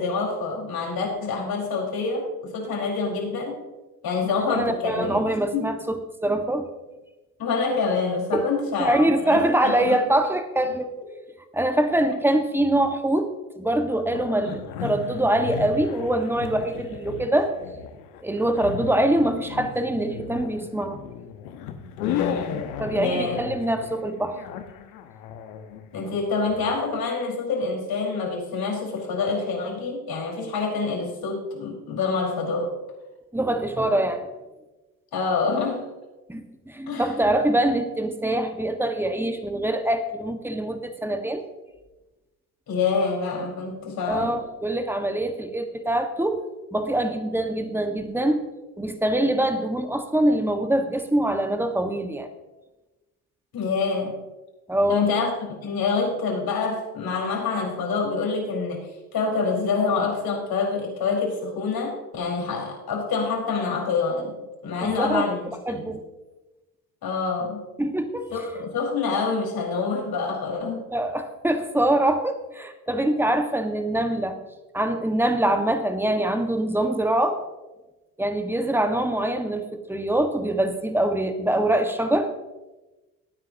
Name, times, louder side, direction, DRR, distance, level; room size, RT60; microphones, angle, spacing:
voice 1, 0.0-3.6 4.0-5.2 5.5-5.7 7.4-10.0 14.4-14.5 22.0-22.7 22.9-23.4 25.9-32.7 35.1-35.9 36.9-37.1 42.7-44.3 53.5-54.2 54.9-58.9 59.1-65.4 65.7-65.9 67.0-67.7 68.3-70.8, left 4 dB, 55° left, -1 dB, 5.0 m, -26 dB
voice 2, 4.5-6.7 8.3-8.4 8.8-11.0 11.5-17.5 18.2-21.0 22.8-24.4 33.3-34.3 36.3-36.4 36.7-41.5 44.1-46.4 46.7-48.4 48.8-52.3 54.7-55.1 64.8-65.2 65.7-66.0 67.8-68.3 70.9-74.4 74.7-77.4 78.2-82.3, right 1 dB, 5° right, 7 dB, 1.6 m, -24 dB
sound 1, 14.1-26.8, left 8 dB, 75° left, 1.2 m, -35 dB
20.0 x 9.4 x 2.9 m, 1.1 s
hypercardioid pair, 60°, 45 cm